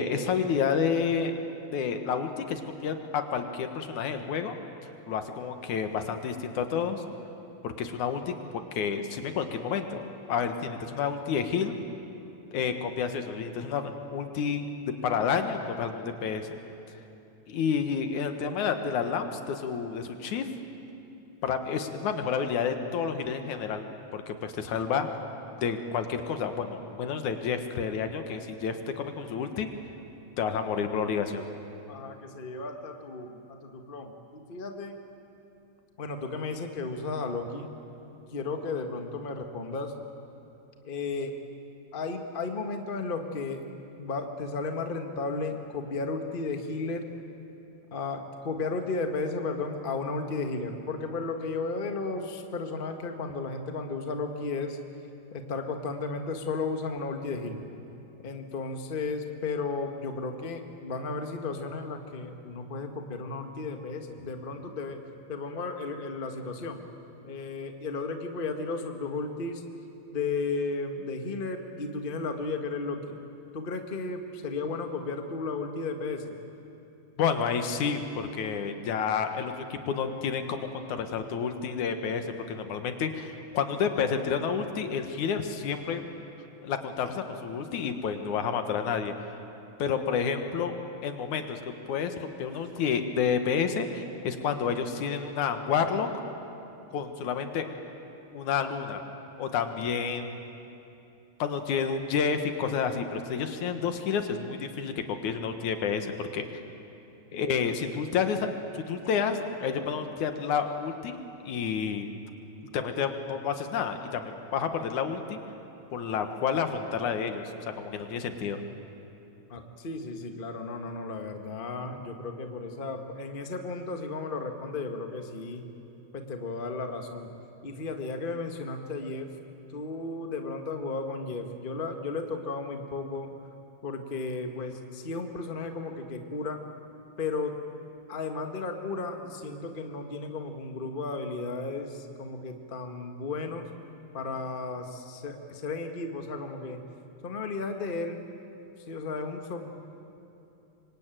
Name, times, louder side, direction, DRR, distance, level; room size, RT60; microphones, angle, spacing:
voice 1, 0.0-1.4 1.7-4.6 5.1-7.0 7.6-8.3 8.7-11.7 12.5-16.5 17.5-20.5 21.4-23.8 24.1-25.1 25.5-29.7 30.4-31.5 77.2-86.0 86.6-89.1 89.8-90.8 91.0-91.6 91.9-96.1 96.9-97.7 98.3-99.0 99.4-100.5 101.4-106.5 107.3-108.5 108.7-111.2 111.4-112.1 112.7-115.4 115.9-118.6, left 6 dB, 90° left, 7 dB, 3.0 m, -30 dB
voice 2, 31.9-35.0 36.0-37.7 38.3-39.9 40.8-41.3 41.9-43.6 44.0-47.0 47.9-54.8 55.3-57.6 58.2-65.0 65.3-66.8 67.2-69.6 70.1-73.1 73.5-76.4 119.5-125.7 126.1-127.3 127.6-129.3 129.7-133.3 133.8-136.6 137.2-137.6 138.1-143.7 144.1-146.8 147.2-148.3 148.8-149.7, left 3 dB, 25° left, 5 dB, 1.2 m, -34 dB
26.5 x 24.0 x 9.2 m, 2.9 s
omnidirectional pair, 3.3 m